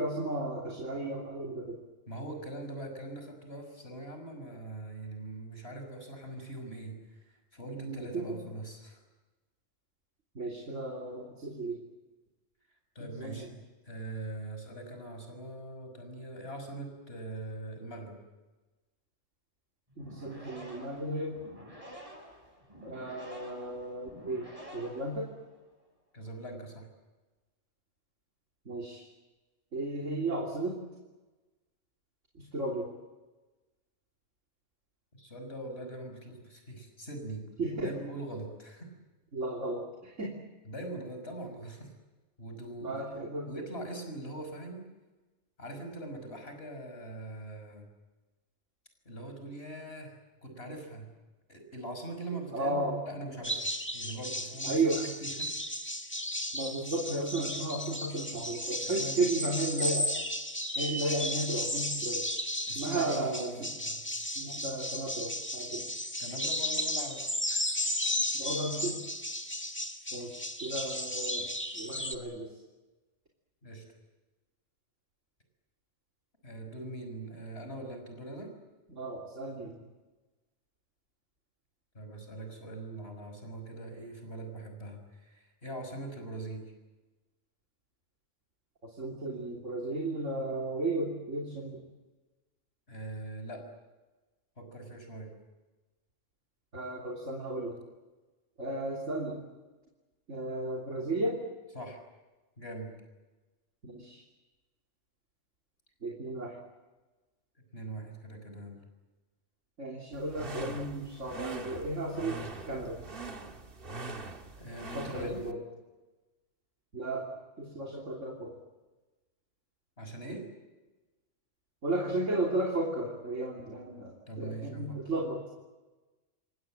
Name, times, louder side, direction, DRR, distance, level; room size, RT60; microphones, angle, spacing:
voice 1, 0.0-1.8 7.8-8.4 10.4-11.8 13.0-13.5 20.0-21.4 22.8-24.5 24.7-25.3 28.7-29.1 29.7-30.8 32.4-32.9 37.6-37.9 39.3-40.4 42.8-43.5 52.5-53.0 54.6-55.0 56.5-60.1 60.8-62.3 62.7-63.7 64.2-65.9 68.3-69.0 70.1-72.5 78.9-79.8 88.8-91.8 96.7-97.8 98.6-99.4 100.3-101.4 103.8-104.2 106.0-106.6 109.8-112.4 112.7-113.0 114.9-115.6 116.9-117.3 117.6-118.5 121.8-125.5, right 2 dB, 70° right, -1 dB, 3.5 m, -34 dB
voice 2, 2.1-6.9 7.2-9.0 12.9-18.2 26.1-26.9 35.1-37.4 37.7-38.9 40.7-41.9 42.4-43.0 43.5-44.8 45.6-47.9 49.0-50.1 50.4-51.1 51.5-52.8 53.1-54.8 55.2-55.5 58.8-59.3 62.7-64.0 66.2-67.2 67.5-67.7 73.6-73.8 76.4-78.5 81.9-86.7 92.9-93.6 94.6-95.3 101.7-102.0 102.6-102.9 107.7-108.8 114.6-115.4 120.0-120.4 124.3-125.0, right 2 dB, 55° left, 5 dB, 6.2 m, -42 dB
sound 1, 19.9-25.6, equal, 25° right, 6.8 m, -49 dB
sound 2, 53.4-72.1, left 1 dB, 10° left, 1.7 m, -34 dB
sound 3, 110.1-115.5, right 3 dB, 45° right, 1.8 m, -42 dB
28.0 x 22.5 x 7.7 m, 1.2 s
omnidirectional pair, 1.3 m